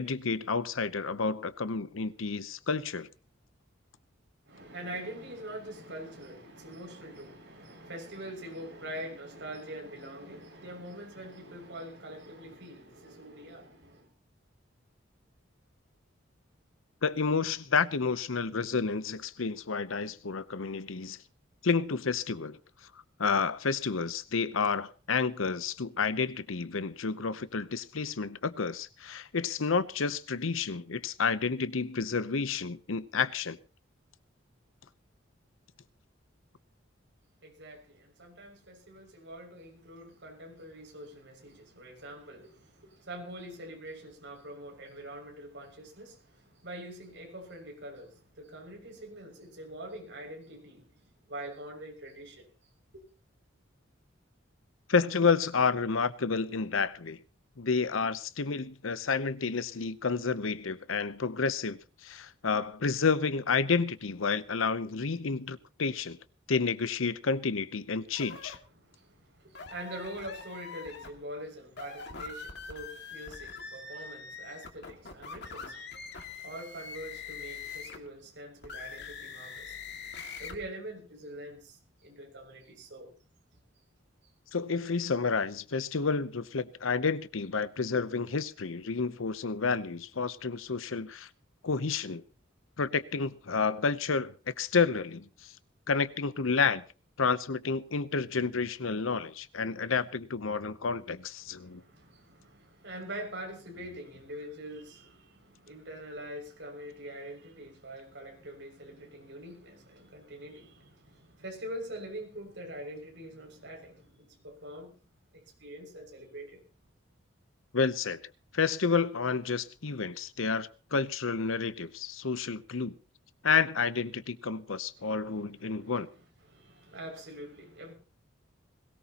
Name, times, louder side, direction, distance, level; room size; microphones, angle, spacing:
voice 1, 0.0-3.1 17.0-21.2 21.6-22.6 23.2-33.6 54.9-57.2 57.6-66.2 66.5-68.6 84.5-91.3 91.6-92.2 92.8-95.5 95.9-96.8 97.2-101.8 117.7-118.2 118.5-123.0 123.4-126.1, left 5 dB, 85° left, 0.8 m, -30 dB
voice 2, 4.5-14.1 37.4-51.0 51.3-52.5 52.9-53.0 68.8-80.1 80.4-83.1 101.4-114.9 115.3-116.6 125.0-125.4 125.8-125.9 126.5-127.9, right 1 dB, 60° right, 6.1 m, -44 dB
sound 1, 68.1-68.6 69.5-71.1 71.7-78.1 78.6-80.6, left 5 dB, 55° left, 2.2 m, -43 dB
21.0 x 18.5 x 2.9 m
head